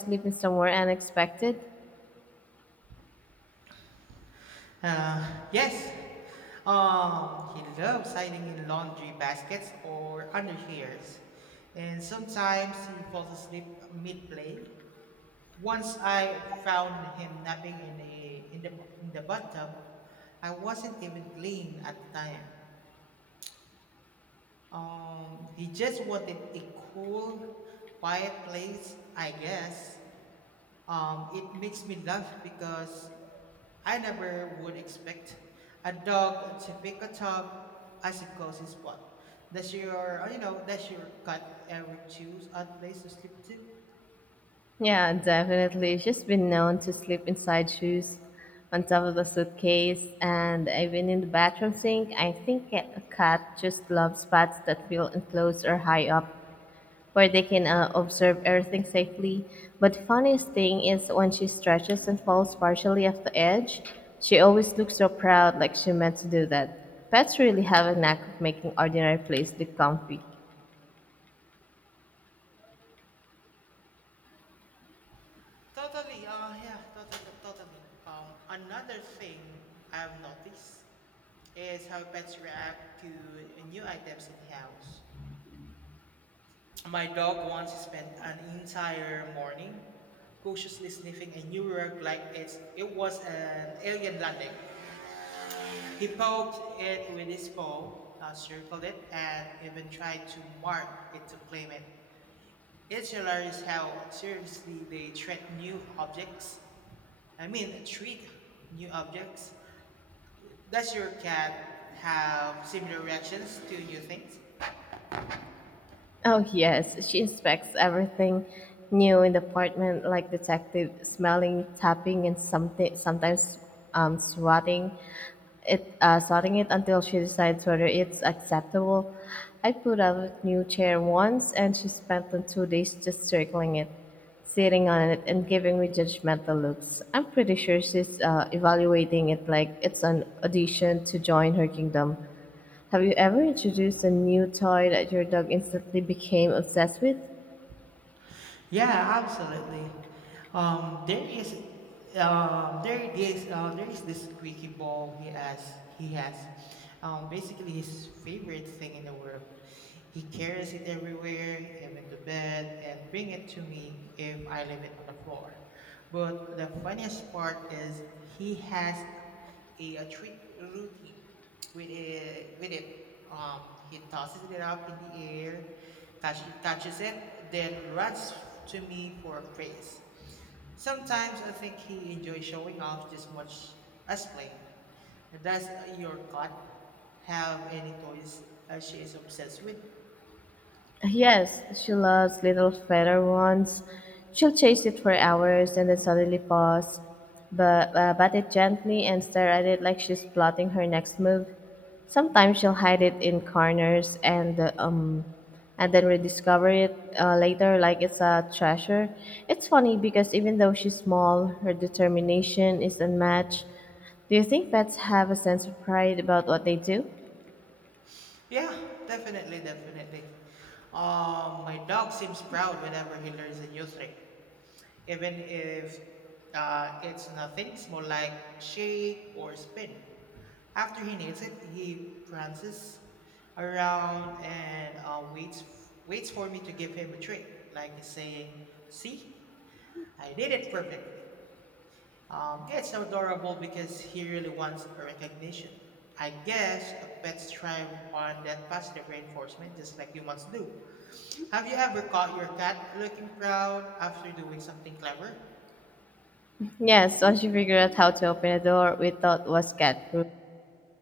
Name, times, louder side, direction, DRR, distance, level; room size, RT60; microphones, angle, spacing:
voice 1, 0.0-1.6 44.8-52.8 53.1-56.2 57.2-66.7 67.1-70.2 85.1-85.7 116.2-123.6 123.9-125.3 125.6-133.9 134.6-142.2 142.9-147.1 191.0-197.0 197.5-201.5 202.1-205.2 205.8-213.6 214.3-217.0 240.0-240.1 256.6-260.2, left 1 dB, 5° left, 16 dB, 0.3 m, -25 dB
voice 2, 3.7-14.7 15.6-19.8 20.2-22.4 24.7-27.8 28.0-30.1 30.9-32.3 32.6-33.4 33.8-37.5 38.0-43.2 43.5-43.6 75.7-80.8 81.5-82.7 83.0-85.0 86.8-89.8 90.4-97.9 98.2-100.8 101.5-101.8 102.9-106.7 107.4-108.4 108.7-109.7 110.4-111.5 111.9-114.2 114.6-115.5 148.2-151.6 151.9-159.4 159.6-168.0 168.3-169.0 169.8-171.1 171.7-172.8 173.3-180.5 180.8-183.7 184.1-184.6 185.0-186.5 187.2-188.4 188.7-189.9 190.7-190.8 218.1-224.1 224.7-226.0 226.5-228.3 228.6-230.0 230.3-232.0 232.3-233.0 233.6-235.6 236.0-237.4 237.7-238.6 238.9-239.2 239.7-241.0 242.3-245.8 246.2-255.3, right 5 dB, 80° right, 7 dB, 0.9 m, -35 dB
27.5 x 10.0 x 3.3 m, 2.8 s
supercardioid pair, 45°, 20 cm